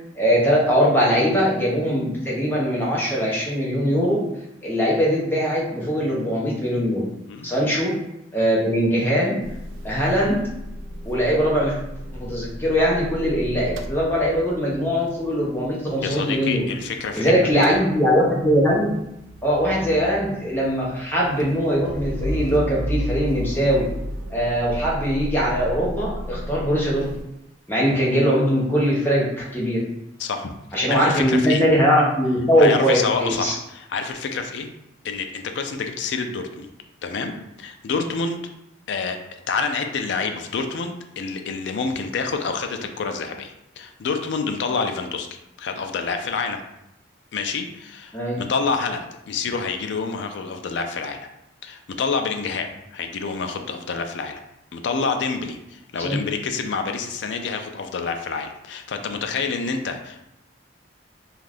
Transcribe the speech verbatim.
ثلاث او اربع لعيبه جابوهم تقريبا من عشرة ل عشرين مليون يورو. اللعيبه دي اتباعت بفوق ال اربعمائة مليون يورو. سانشو، آه، بلينجهام، هالاند، ولاعيبه رابع مش متذكره يعني. كل اللاعب الاربع لعيبه دول مجموعهم فوق ال اربعمائة يا خمسمائة صديقي مليون. الفكره في لذلك لعيب يعني واحد زي هالاند، اه واحد زي هالاند لما حب ان هو يروح من الفريق اللي هو كان فيه الفريق النمساوي، آه، وحب يجي على اوروبا، اختار بروسيا دورتموند مع ان كان جاي له عروض من كل الفرق الكبيره. صح، عشان هو عارف الفكره في ايه؟ هيعرف يسوق له صح. عارف الفكره في ايه؟ ان انت كويس انت جبت سيره دورتموند. تمام، دورتموند آه تعال نعد اللعيبه في دورتموند اللي, اللي ممكن تاخد او خدت الكره الذهبيه. دورتموند مطلع ليفاندوسكي خد افضل لاعب في العالم، ماشي؟ مطلع هالاند، ميسيرو هيجي له يوم وهياخد افضل لاعب في العالم. مطلع بلينجهام هيجي له يوم وهياخد افضل لاعب في العالم. مطلع ديمبلي، لو ديمبلي كسب مع باريس السنه دي هياخد افضل لاعب في العالم. فانت متخيل ان انت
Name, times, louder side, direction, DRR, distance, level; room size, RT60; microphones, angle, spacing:
voice 1, 0.0-4.2 4.6-7.1 7.4-7.9 8.3-9.4 9.8-10.4 11.0-11.8 12.1-16.6 17.1-18.9 19.4-23.9 24.3-27.1 27.7-29.8 30.7-33.5 48.1-48.4 56.0-56.2, equal, 10° left, -5 dB, 0.7 m, -21 dB
Motor vehicle (road) / Engine starting / Idling, 9.4-17.1 17.4-27.2, equal, 85° right, 0.4 m, -34 dB
voice 2, 16.0-17.3 30.2-30.5 30.9-31.6 32.6-34.7 35.0-36.7 37.0-38.4 38.9-45.3 45.6-46.6 47.3-51.3 51.6-54.4 54.7-60.2, left 4 dB, 65° left, 6 dB, 0.3 m, -28 dB
2.5 x 2.4 x 3.3 m, 0.86 s
head